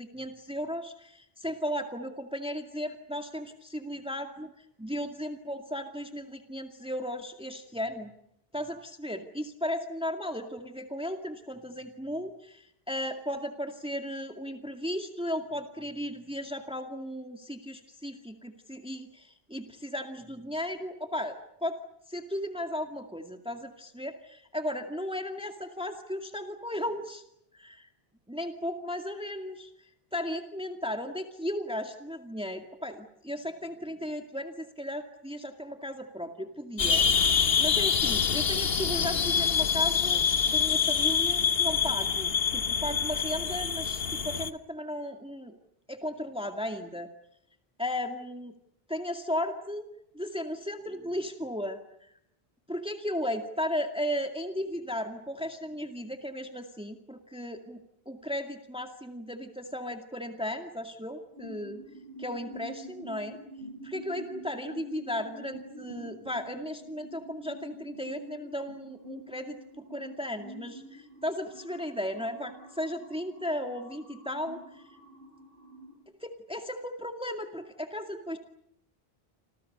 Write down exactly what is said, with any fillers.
quinhentos euros, sem falar com o meu companheiro e dizer nós temos possibilidade de eu desembolsar dois mil e quinhentos euros este ano. Estás a perceber? Isso parece-me normal, eu estou a viver com ele, temos contas em comum, uh, pode aparecer uh, o imprevisto, ele pode querer ir viajar para algum sítio específico e, e, e precisarmos do dinheiro. Opa, pode ser tudo e mais alguma coisa, estás a perceber? Agora, não era nessa fase que eu estava com eles, nem pouco mais ou menos. Estarem a comentar onde é que eu gasto o meu dinheiro. Opa, eu sei que tenho trinta e oito anos e se calhar podia já ter uma casa própria, podia. Mas é assim, eu tenho a possibilidade de viver numa casa da minha família que não pago. Tipo, pago uma renda, mas tipo, a renda também não é controlada ainda. Um, tenho a sorte de ser no centro de Lisboa. Porquê é que eu hei de estar a, a, a endividar-me para o resto da minha vida, que é mesmo assim, porque o crédito máximo de habitação é de quarenta anos, acho eu, que, que é um empréstimo, não é? Porquê é que eu hei de me estar a endividar durante... Vá, neste momento, eu como já tenho trinta e oito, nem me dão um, um crédito por quarenta anos, mas estás a perceber a ideia, não é? Vá, que seja trinta ou vinte e tal, é, tipo, é sempre um problema, porque a casa depois...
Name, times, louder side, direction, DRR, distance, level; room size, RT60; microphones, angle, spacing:
voice 1, 0.0-4.5 4.8-8.1 8.5-21.8 22.1-27.2 27.5-27.9 28.3-29.7 30.1-40.2 40.5-45.6 45.9-47.1 47.8-48.5 48.9-49.9 50.1-52.1 52.7-61.8 62.2-63.4 63.8-74.8 76.2-78.4, equal, 5° right, 5 dB, 2.1 m, -35 dB
sound 1, 36.8-44.5, left 7 dB, 70° left, 1.4 m, -26 dB
sound 2, 61.3-76.0, equal, 60° right, 8.2 m, -47 dB
29.5 x 26.0 x 6.7 m, 0.77 s
omnidirectional pair, 1.0 m